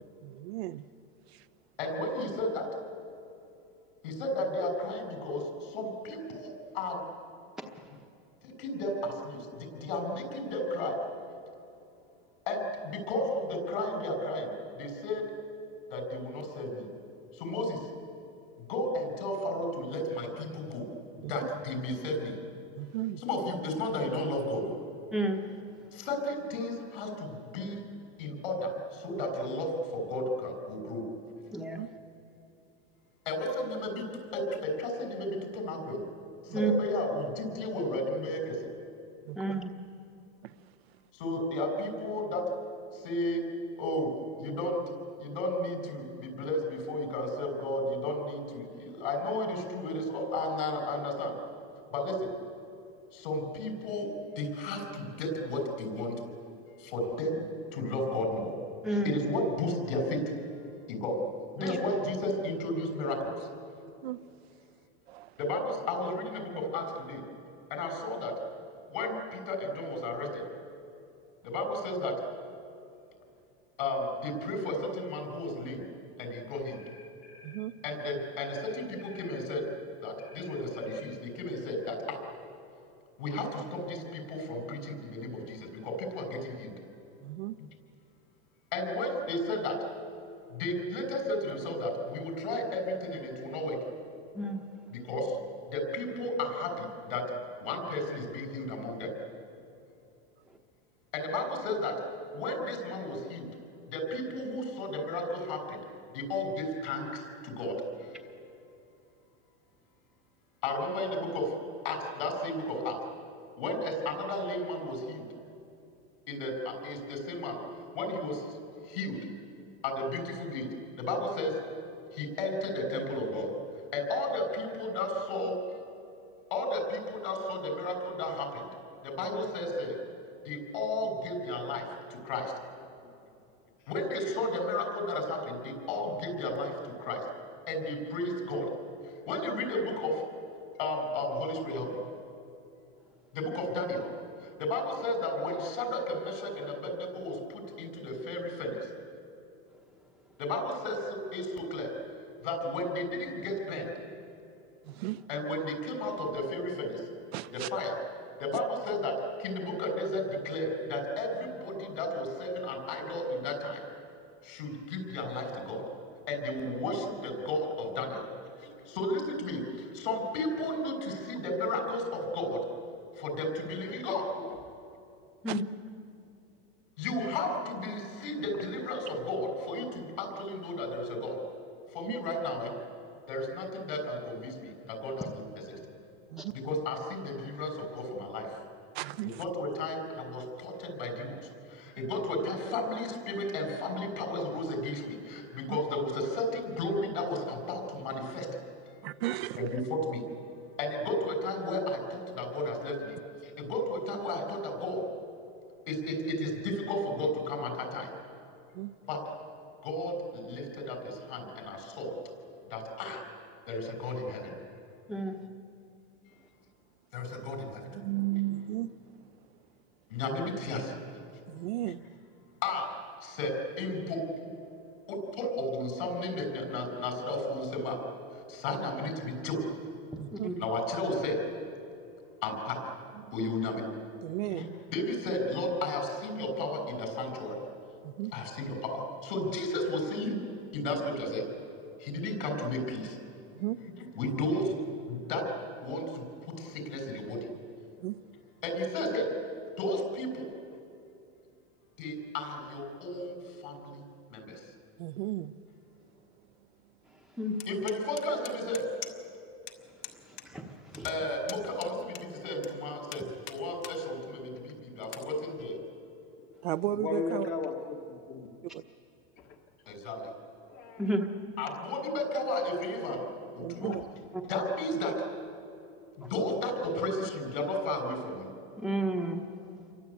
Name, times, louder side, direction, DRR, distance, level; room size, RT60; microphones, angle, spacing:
voice 1, 0.2-0.9 1.3-1.4 21.2-21.3 22.7-23.2 29.1-29.2 31.8-31.9 36.5-36.6 39.3-39.5 40.4-40.5 41.2-41.4 64.0-64.2 65.1-65.4 77.4-77.7 87.2-87.6 154.8-155.2 157.3-157.7 175.5-175.6 186.3-186.5 188.9-189.4 195.7-195.8 199.0-199.8 208.7-208.9 217.9-219.3 221.5-222.0 230.1-230.5 233.2-233.3 234.2-234.7 238.0-238.3 243.5-243.8 248.0-248.2 255.0-255.5 266.6-267.5 268.7-268.8 273.6-274.0, right 16 dB, 85° right, 14 dB, 0.9 m, -35 dB
voice 2, 1.8-2.7 4.0-7.0 8.4-10.9 12.5-15.2 15.9-16.9 17.3-17.9 18.6-20.9 21.2-22.4 23.2-24.7 25.9-27.8 28.2-31.0 33.2-34.0 34.3-36.0 36.4-38.6 41.1-42.4 42.9-43.4 43.8-44.1 44.4-44.8 45.2-51.4 51.9-52.3 53.1-56.1 56.8-58.5 59.0-60.3 60.9-61.2 61.5-63.5 65.4-67.2 67.7-68.3 68.9-70.4 71.4-72.1 73.8-75.8 76.2-76.8 77.8-79.6 80.0-82.2 83.2-86.7 88.7-89.7 90.5-93.8 94.9-95.4 95.7-97.2 97.6-99.1 101.1-101.9 102.3-103.5 103.9-105.8 106.1-107.7 108.0-108.2 110.6-111.5 111.8-113.0 113.6-115.3 116.3-117.6 117.9-118.5 118.8-119.2 119.8-120.7 121.0-121.5 122.1-125.6 126.5-128.6 129.0-130.0 130.4-132.5 133.9-137.2 137.7-138.7 139.0-140.2 140.8-142.0 143.3-144.1 144.4-148.9 150.4-151.9 152.4-153.9 155.3-157.0 157.5-157.9 158.4-159.1 159.4-163.8 164.4-165.8 166.3-168.2 168.5-172.6 173.2-174.3 177.0-181.4 181.9-182.7 183.3-185.4 186.5-188.5 189.2-198.5 199.6-200.2 200.8-203.1 203.4-205.0 205.9-208.1 209.1-209.2 209.8-212.1 212.7-213.2 213.7-214.5 217.1-217.9 220.1-220.9 221.8-221.9 222.6-222.9 223.2-224.2 225.1-228.0 228.3-229.6 230.6-231.4 232.4-232.8 233.3-233.8 234.5-237.6 238.3-240.4 240.7-241.4 242.0-243.2 244.1-244.7 245.1-245.5 245.8-247.5 248.6-249.3 249.8-250.5 252.0-254.0 254.3-254.6 257.7-258.8 261.0-265.8 269.9-270.3 271.6-273.2 273.5-273.9 274.5-275.1 276.2-278.5, left 1 dB, 65° left, 5 dB, 6.8 m, -33 dB
voice 3, 39.3-39.7 58.8-59.2 61.6-61.8 94.3-94.6 175.4-175.6 186.4-186.5 215.1-215.4 230.3-230.5 257.4-257.6 260.3-260.6 260.9-261.0 271.0-271.3 276.2-276.3 278.8-279.4, right 1 dB, ahead, 2 dB, 1.0 m, -31 dB
sound 1, 76.6-77.6 78.4-79.4 80.2-81.2, left 3 dB, 80° left, 4.4 m, -54 dB
sound 2, 257.6-259.4 259.7-259.8 260.0-260.5 260.7-262.7 263.1-264.0 264.4-264.5 265.0-265.3, left 13 dB, 45° left, 2.0 m, -43 dB
voice 4, 267.0-268.5 269.4-269.5 270.7-271.1 273.8-274.0, left 5 dB, 30° left, 3 dB, 1.3 m, -36 dB
29.0 x 23.5 x 8.6 m, 2.7 s
supercardioid pair, 175°, 31 cm